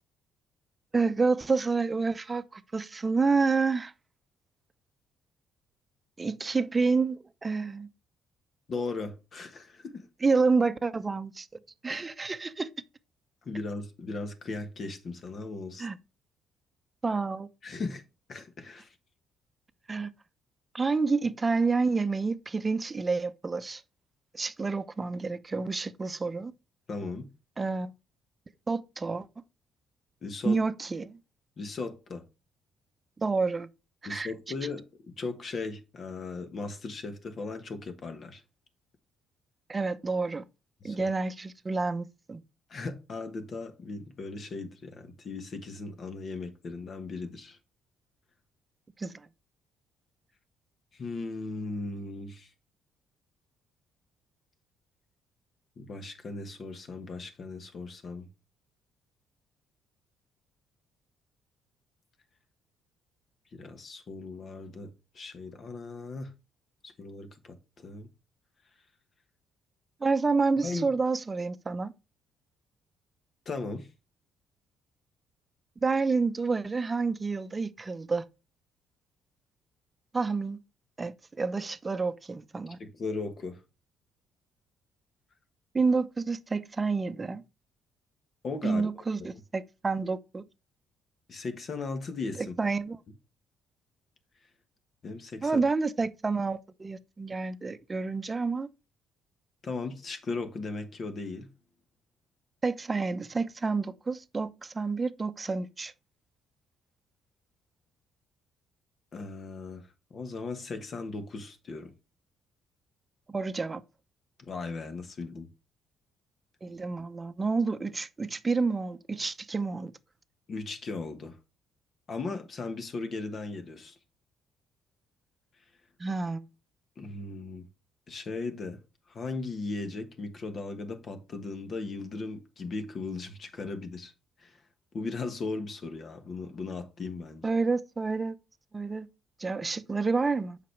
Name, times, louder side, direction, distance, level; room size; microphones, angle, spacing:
voice 1, 0.9-3.9 6.2-7.9 10.2-11.5 11.8-12.7 15.8-16.0 17.0-17.5 19.9-20.1 20.7-23.8 24.3-26.5 27.6-27.9 28.7-29.3 30.4-31.2 33.2-33.7 34.1-34.3 39.7-40.4 40.8-42.4 49.0-49.1 70.0-71.9 75.8-78.2 80.1-80.6 81.0-82.8 85.7-87.4 88.6-90.4 92.6-93.0 95.4-98.7 102.6-105.9 113.3-113.8 116.6-119.9 126.0-126.4 137.4-138.4 138.7-139.1 139.4-140.6, right 4 dB, 30° right, 0.7 m, -29 dB
voice 2, 8.7-10.1 11.9-12.0 13.4-15.9 17.6-18.9 26.9-27.3 30.2-30.6 31.6-32.2 34.0-38.4 40.8-41.1 42.7-47.6 50.9-52.5 55.8-58.3 63.5-66.3 66.8-67.6 67.8-68.1 70.6-70.9 73.4-73.9 82.8-83.6 88.4-88.8 91.3-92.5 95.0-95.6 99.6-101.5 109.1-111.9 114.5-115.5 120.5-121.4 122.1-124.0 127.0-127.7 128.1-128.8 129.1-134.1 134.4-134.6 134.9-137.5, left 3 dB, 50° left, 1.4 m, -37 dB
7.6 x 5.0 x 3.3 m
hypercardioid pair, 55°, 0 cm